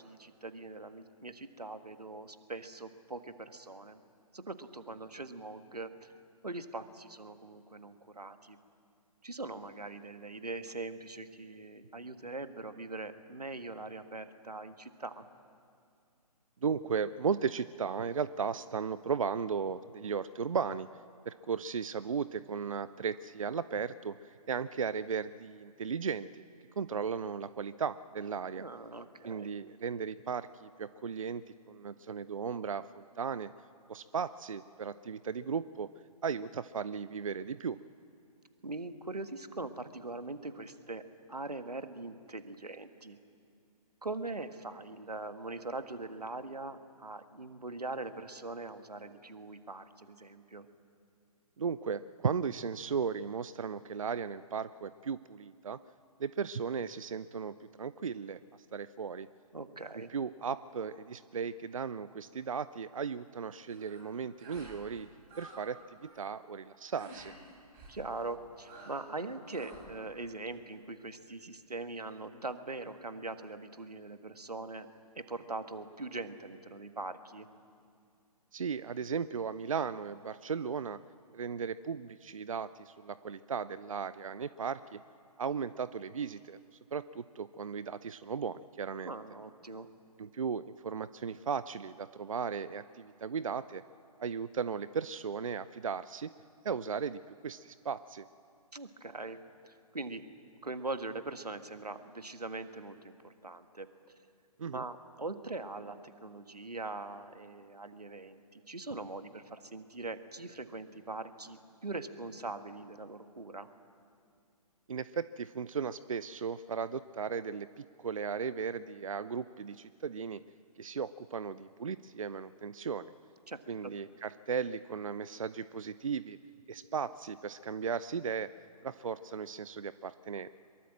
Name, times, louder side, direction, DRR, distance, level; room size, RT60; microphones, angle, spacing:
voice 1, 0.0-4.0 4.3-6.1 6.4-8.6 9.2-15.3 28.5-29.5 38.6-43.2 44.0-50.7 59.5-60.1 67.9-74.9 75.1-77.5 89.0-89.9 98.7-99.4 99.6-100.2 100.6-103.9 104.7-113.7 123.5-123.9, right 2 dB, 75° right, 10 dB, 1.6 m, -42 dB
voice 2, 16.6-20.9 21.3-26.4 26.8-28.7 29.2-33.5 33.9-35.9 36.2-37.8 51.6-55.8 56.2-58.4 58.7-59.3 60.1-65.1 65.4-67.3 78.5-81.0 81.3-85.0 85.4-86.6 86.9-89.1 90.2-93.8 94.2-96.3 96.6-98.2 104.6-104.8 114.9-120.4 120.8-123.1 123.7-126.4 126.7-128.5 128.8-130.5, right 6 dB, 55° right, 16 dB, 0.5 m, -36 dB
sound 1, 63.7-64.1 64.4-64.8 65.0-65.6 65.9-66.2 67.0-67.3 67.7-68.0 68.6-69.1 69.5-69.9, right 2 dB, 20° right, 4.8 m, -51 dB
23.0 x 22.5 x 7.6 m, 2.4 s
figure-of-eight pair, 135°, 20 cm